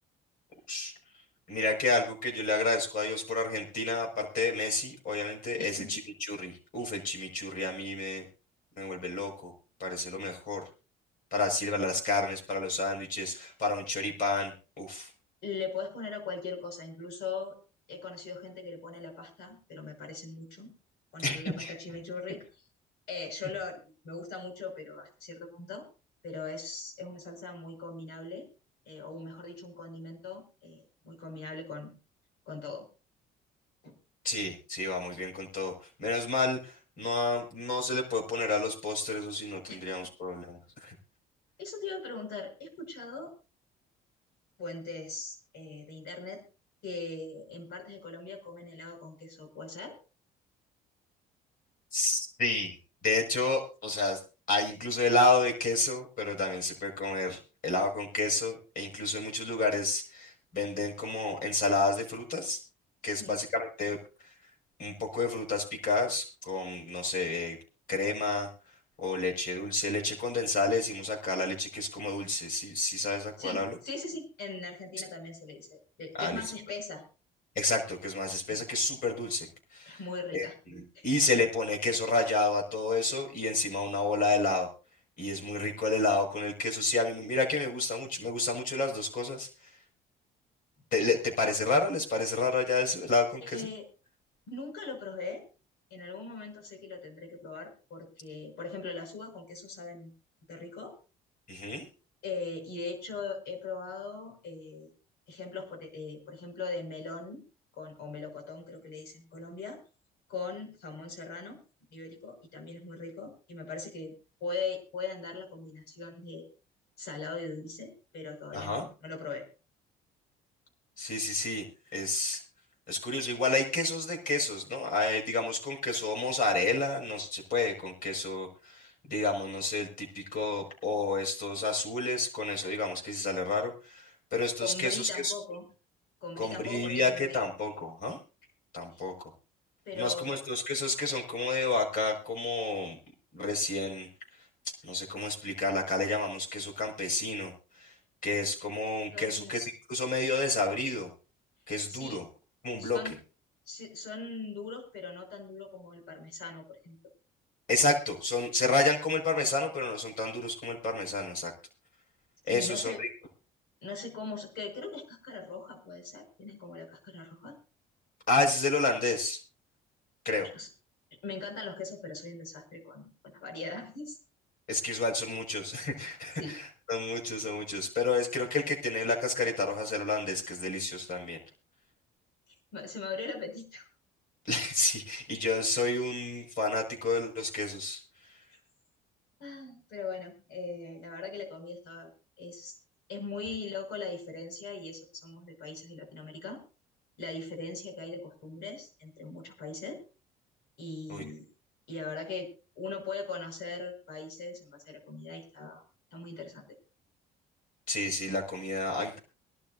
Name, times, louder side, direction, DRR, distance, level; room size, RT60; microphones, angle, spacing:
voice 1, 1.5-8.3 8.8-9.5 9.8-10.6 11.3-15.1 21.2-21.8 34.2-40.9 51.9-52.8 53.0-54.2 54.5-62.6 63.0-64.0 64.2-64.3 64.8-67.6 67.9-68.5 69.0-73.8 76.2-76.4 77.6-80.0 80.3-84.7 85.2-89.5 90.9-93.7 101.5-101.9 118.5-118.9 121.0-121.6 121.9-122.4 122.9-135.3 136.4-138.2 138.7-139.3 139.9-143.0 143.3-144.1 144.8-147.5 147.8-147.9 148.2-151.1 151.7-152.2 152.6-153.1 157.7-161.5 162.5-163.1 168.3-169.4 170.2-170.5 174.7-181.4 184.4-188.0 201.1-201.2 207.9-209.2, left 3 dB, 55° left, 2 dB, 5.7 m, -30 dB
voice 2, 5.6-6.0 15.4-17.6 17.9-20.7 21.1-22.4 23.1-25.9 26.2-28.5 28.9-32.0 32.5-32.8 33.8-34.0 39.7-39.8 41.6-43.3 44.6-46.4 46.8-50.0 63.0-63.4 73.4-77.0 78.5-78.6 79.9-80.6 80.9-81.1 93.5-93.9 94.5-95.4 95.9-100.1 100.5-100.9 102.2-104.9 105.3-107.4 107.8-109.8 110.3-111.6 111.9-114.1 114.4-116.5 117.0-119.5 134.6-135.6 136.2-137.4 138.9-139.0 139.9-140.4 149.1-149.5 151.9-152.2 152.8-153.2 153.7-157.0 162.5-163.0 163.8-167.6 170.5-170.7 171.2-174.2 176.4-176.6 182.7-183.8 189.4-192.1 192.4-192.8 193.1-196.6 197.2-200.0 200.8-201.5 201.9-202.5 202.8-205.8 206.1-206.6, left 4 dB, 75° left, 4 dB, 5.9 m, -40 dB
23.5 x 12.5 x 2.7 m, 0.33 s
cardioid pair, 110°, 17 cm